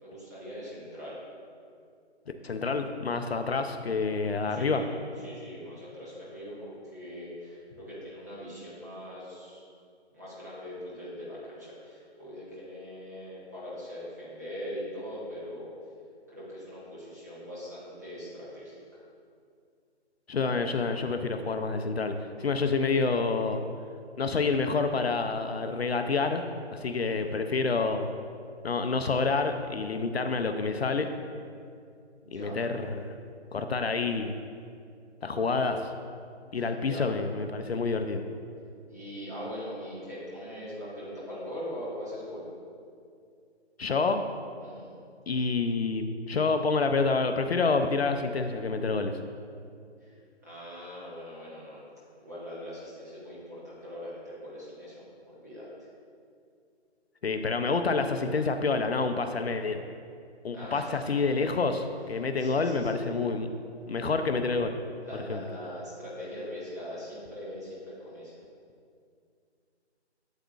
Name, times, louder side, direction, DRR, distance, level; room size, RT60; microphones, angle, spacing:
voice 1, 0.0-1.2 4.5-9.6 10.1-15.7 16.3-19.0 26.7-27.1 32.2-32.6 36.5-37.1 38.9-42.5 44.6-45.0 50.0-50.1 50.4-51.8 52.1-55.7 60.5-60.9 62.4-63.1 65.0-68.3, equal, 15° right, -9 dB, 0.9 m, -41 dB
voice 2, 2.4-4.8 20.3-23.6 24.2-26.4 26.7-28.1 28.6-31.1 32.3-33.1 33.5-34.3 35.2-35.9 36.5-38.3 43.8-44.2 45.3-49.2 57.2-59.8 60.4-63.5 63.9-64.7 65.3-65.4, left 4 dB, 60° left, 7 dB, 0.5 m, -28 dB
8.1 x 7.8 x 2.4 m, 2.3 s
figure-of-eight pair, 170°, 34 cm